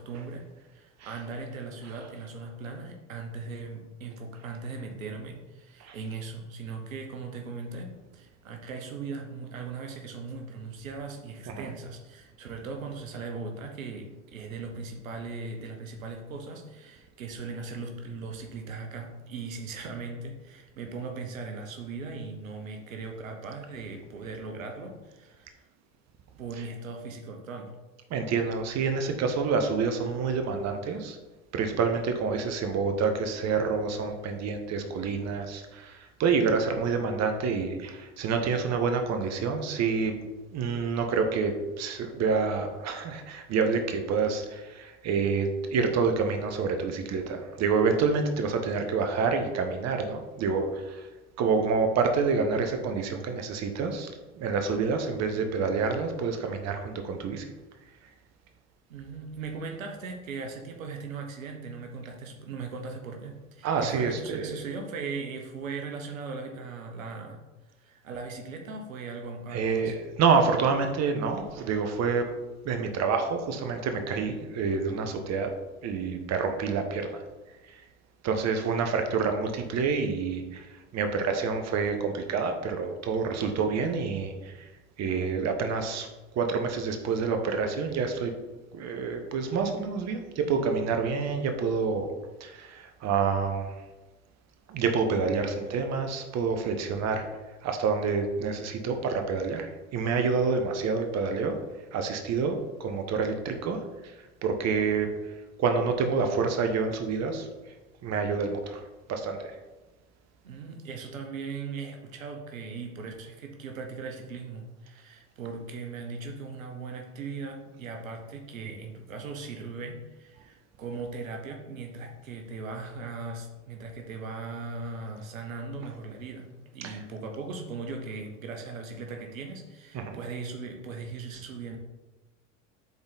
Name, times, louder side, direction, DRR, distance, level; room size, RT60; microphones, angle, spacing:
voice 1, 0.0-25.6 26.4-27.7 58.9-67.4 67.8-69.9 110.4-131.8, right 4 dB, 90° right, 4 dB, 0.9 m, -39 dB
voice 2, 28.1-31.2 31.5-51.1 51.4-54.1 54.4-57.5 63.6-64.5 69.5-72.3 72.6-75.5 75.8-77.2 77.7-77.8 78.2-84.7 85.0-86.1 86.3-88.3 88.7-92.1 92.4-93.8 94.7-97.3 97.6-101.6 101.9-104.1 104.4-105.3 105.6-107.5 108.0-108.8 109.1-109.6 126.8-127.0 129.9-130.2, right 5 dB, 40° right, 6 dB, 1.0 m, -28 dB
7.1 x 4.0 x 4.0 m, 1.2 s
hypercardioid pair, 80°, 39 cm